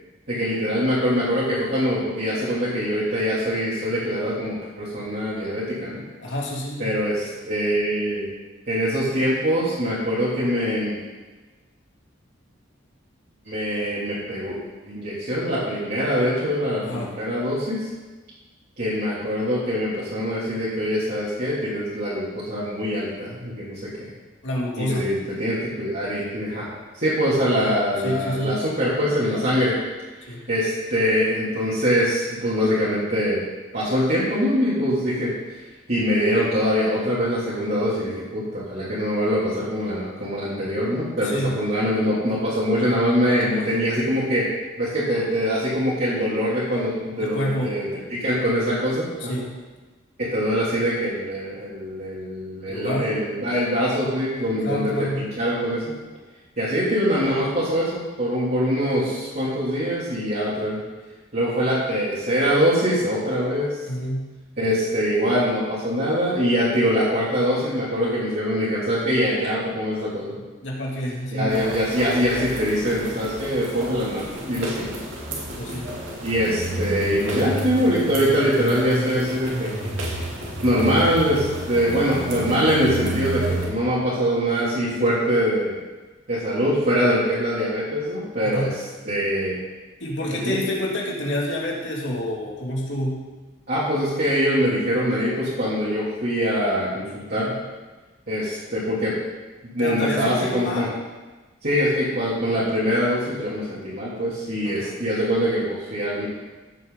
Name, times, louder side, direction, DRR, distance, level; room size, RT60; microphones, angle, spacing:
voice 1, 0.3-6.0 6.8-8.3 8.7-10.9 13.4-14.6 14.8-17.9 18.8-24.1 24.8-26.7 27.0-29.8 30.5-33.4 33.7-35.3 35.9-44.5 44.8-47.8 48.1-49.5 50.2-55.9 56.6-60.8 61.3-63.8 64.6-70.4 71.3-75.0 76.2-79.7 80.6-85.7 86.3-88.7 89.0-89.6 90.4-90.6 93.7-97.6 98.3-99.1 99.7-100.9 101.6-106.3, equal, 45° right, -11 dB, 3.2 m, -23 dB
voice 2, 6.2-7.0 16.8-17.1 24.4-25.1 27.3-27.7 28.0-28.6 29.3-29.5 30.3-30.4 41.2-41.6 43.2-43.8 47.2-47.7 49.2-49.5 52.6-53.1 54.6-55.3 63.9-64.3 70.6-71.7 75.6-75.9 88.4-88.8 90.0-93.3 99.8-100.9 104.6-105.0, left 1 dB, 65° left, -3 dB, 2.7 m, -28 dB
sound 1, 71.5-83.7, right 1 dB, 70° right, 2.8 m, -31 dB
15.0 x 8.3 x 4.1 m, 1.2 s
head